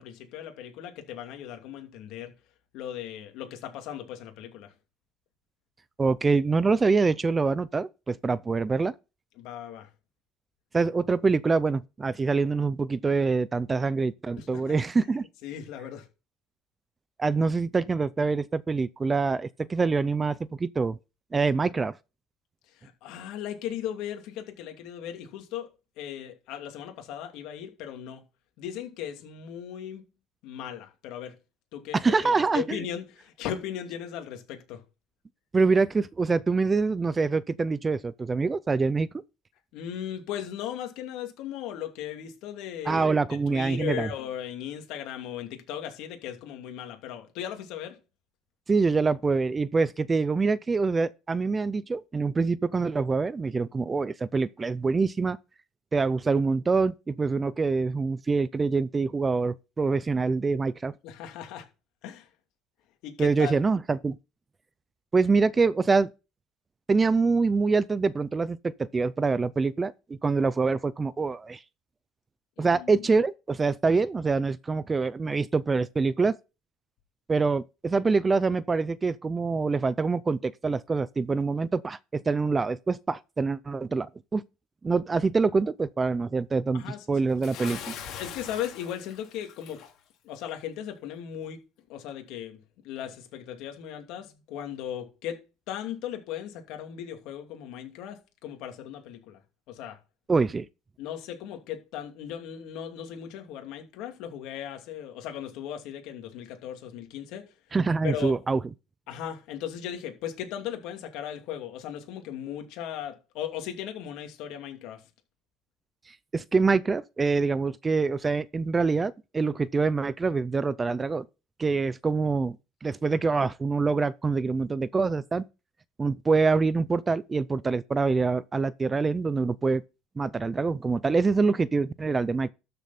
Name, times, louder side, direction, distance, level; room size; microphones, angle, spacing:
voice 1, 0.0-2.3 2.7-4.7 9.4-9.9 14.4-15.0 15.4-16.1 22.7-25.7 26.0-28.2 28.6-30.0 30.4-31.4 31.7-34.8 39.7-48.0 61.0-61.7 62.0-62.3 63.0-63.5 72.6-73.1 86.7-87.2 88.1-89.8 90.2-91.6 91.9-92.6 92.8-95.4 95.7-99.4 99.7-100.0 101.0-107.5 108.0-108.4 109.1-115.0, left 10 dB, 70° left, 2.6 m, -37 dB
voice 2, 6.0-8.9 10.7-15.2 17.2-21.0 21.3-22.0 31.9-32.8 35.5-39.1 42.9-44.1 48.7-55.4 55.9-60.9 63.2-64.2 65.1-66.1 66.9-69.9 70.2-71.6 72.6-76.4 77.3-84.4 84.8-86.8 87.1-88.0 100.3-100.7 107.7-108.6 116.3-121.3 121.6-125.4 126.0-129.8 130.2-132.5, right 4 dB, 20° right, 0.4 m, -25 dB
Bathtub (filling or washing) / Splash splatter, 87.4-89.9, left 8 dB, 50° left, 3.4 m, -41 dB
13.0 x 6.8 x 4.2 m
cardioid pair, 145°, 0 cm